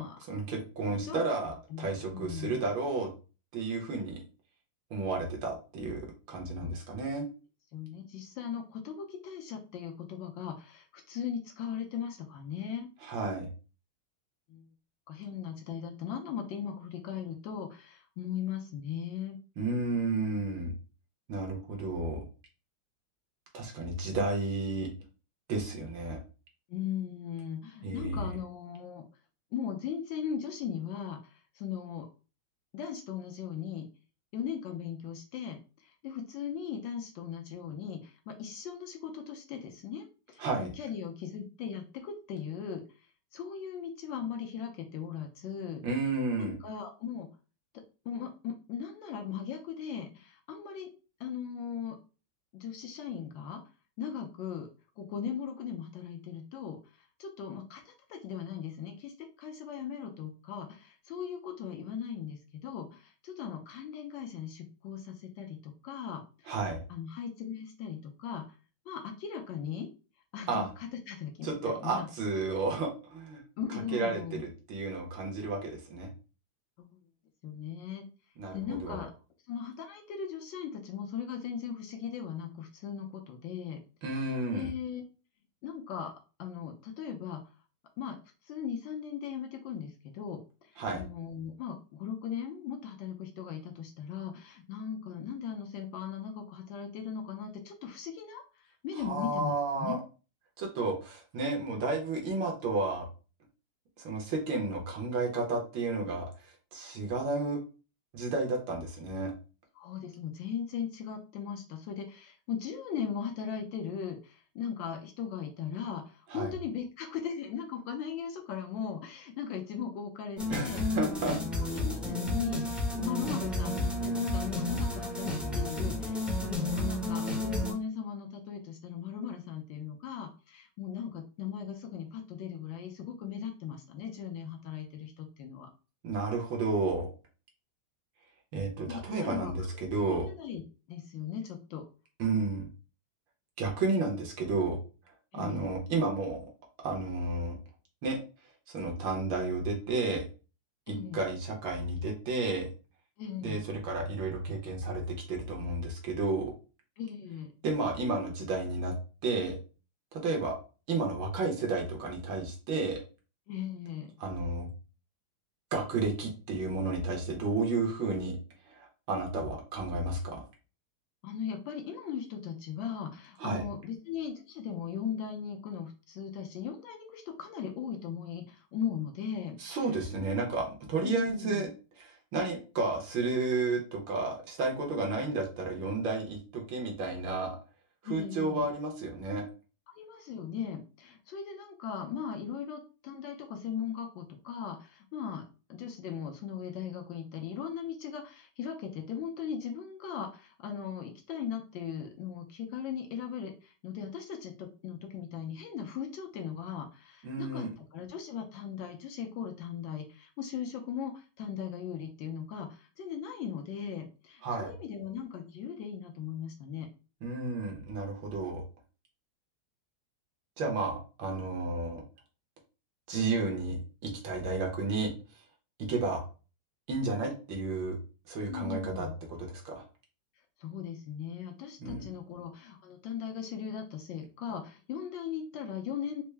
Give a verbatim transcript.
その結婚したら退職するだろうっていうふうに思われてたっていう感じなんですかね。ですよね。実際あの寿退社っていう言葉が普通に使われてましたからね。はい。うん、なんか変な時代だったなと思って今振り返ると思いますね。うーん、なるほど。確かに時代ですよね。うーん、えなんかあえ、の、もう全然女子には、その、男子と同じようによねんかん勉強して、で、普通に男子と同じように、まあ、一生の仕事としてですね、あの、はい。キャリアを築いてやってくっていう、そういう道はあんまり開けておらず、うーん、なんかもう、たままなんなら真逆で、あんまりあの、女子社員が長くこうごねんもろくねんも働いてると、ちょっと、まあ、肩叩きではないんですね。決して会社は辞めろとか、そういうことは言わないんですけど、ちょっとあの関連会社に出向させたりとか、はい。あの配置換えしたりとか、まあ、明らかにあのあ、肩叩きちょっとみたいな、圧を うかけられてん、るっていうのを感じるわけですね。そうなんですよね。なるで、なんか、ほど。その働いてる女子社員たちもそれが全然不思議ではなく普通のことで、うーん、で、なんか、あの、例えば、まあ、普通に、さんねんで辞めてくんですけど、はい。あの、まあ、ご、ろくねんもっと働く人がいたとしたら、なんか、なんであの先輩あんな長く働いてるのかなってちょっと不思議な目でも見てますよね。はあ。ちょっとね、もうだいぶ今とは、その世間の考え方っていうのが違う時代だったんですね。そうです。もう全然違ってました。それで、もうじゅうねんも働いてる、なんか人がいたら、ほんとはい。に別格で、なんか他の営業所からも、なんか一目置かれて、で、そういう人たちに、まあ、うまくさね、なんかあの、長く働いている、あの、なんかお利口お姉様の例えとしたら、〇〇さんっていうのが、もうなんか名前がすぐにパッと出るぐらい、すごく目立ってましたね、じゅうねん働いてる人っていうのは。なるほど。えっと、で、例えばなんです今は考けど、えられないですよね、ちょっと。うん、逆になんですけど、ええ。あの、今もう、あの、ね、その短大を出て、え一え、回社会に出て、えで、それえ、からいろいろ経験されてきてると思うんですけど、ええ、で、まあ、今の時代になって、例えば今の若い世代とかに対して、ええ。あの、学歴っていうものに対してどういうふうにあなたは考えますか？あの、やっぱり今の人たちは、あはい。の、別に女子でもよん大に行くの普通だし、よん大に行く人かなり多いと思い思うので、そうですね。なんか、とうりあえん、ず何かするとか、したいことがないんだったらよん大行っとけみたいなえ風潮はありえ。ますよね。ありますよね。それでなんか、まあ、いろいろ短大とか専門学校とか、まあ、女子でもその上大学に行ったり、いろんな道が開けてて、本当に自分が、あの、行きたいなっていうのを気軽に選べるので、私たちとの時みたいに変な風潮っていうのがうーなかっん、たから、女子は短大、女子イコール短大、もう就職も短大が有利っていうのが全然ないので、そういうはい。意味ではなんか自由でいいなと思いましたね。うーん、なるほど。じゃあ、まあ、あの、自由に行きたい大学に行けばいいんじゃないっていう、そういうう考え方っん。てことですか？そうですね。私たちうん。の頃、あの、短大が主流だったせいか、よん大に行ったらよねん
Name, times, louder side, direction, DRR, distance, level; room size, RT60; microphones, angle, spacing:
voice 1, 0.3-3.1 3.5-4.2 4.9-7.2 13.0-13.5 19.6-20.7 21.3-22.2 23.5-24.9 25.5-26.2 27.8-28.2 40.4-40.7 45.8-46.5 66.5-66.8 70.5-70.7 71.4-73.4 73.9-76.1 78.4-79.0 84.0-84.7 90.8-91.0 99.0-100.0 100.6-103.1 104.0-106.3 106.7-107.6 108.1-109.3 116.3-116.5 120.5-120.7 120.9-121.3 136.0-137.1 138.5-140.3 142.2-142.6 143.6-144.8 145.3-146.5 146.8-147.6 148.0-148.2 148.7-150.2 150.9-152.7 153.4-156.5 157.6-158.9 159.2-159.6 160.1-160.5 160.9-163.0 164.2-164.7 165.7-168.4 168.7-170.4 173.4-173.6 179.6-181.7 182.0-187.6 188.0-189.5 207.2-207.7 214.4-214.7 217.2-218.6 220.6-222.0 223.1-225.1 225.8-226.2 226.9-228.0 228.3-229.1 229.4-229.8 231.8-232.1, right 3 dB, 70° right, 1 dB, 1.6 m, -32 dB
voice 2, 0.9-2.6 6.6-6.7 7.7-12.9 14.5-14.7 15.1-19.4 26.7-29.1 29.5-32.1 32.7-33.9 34.3-42.8 43.3-45.8 46.4-47.3 48.0-50.9 51.2-52.0 52.5-53.6 54.0-54.7 55.0-56.8 57.2-66.6 66.9-68.5 68.9-69.9 70.3-72.1 73.6-74.4 76.8-77.0 77.4-78.0 78.5-79.1 79.5-83.8 84.5-85.0 85.6-86.1 86.4-87.4 88.0-88.2 88.4-100.0 109.8-120.9 121.2-121.4 121.7-135.7 138.9-140.6 140.9-141.8 145.3-145.7 150.9-151.3 153.2-153.6 157.0-157.5 163.5-164.1 171.2-179.6 180.3-180.4 181.0-181.6 188.0-188.7 189.9-195.4 195.7-216.9 228.5-229.1 230.6-236.2, left 8 dB, 75° left, 3 dB, 1.2 m, -38 dB
sound 1, 120.4-127.7, left 1 dB, ahead, 0.5 m, -32 dB
4.4 x 2.0 x 3.2 m, 0.34 s
omnidirectional pair, 2.3 m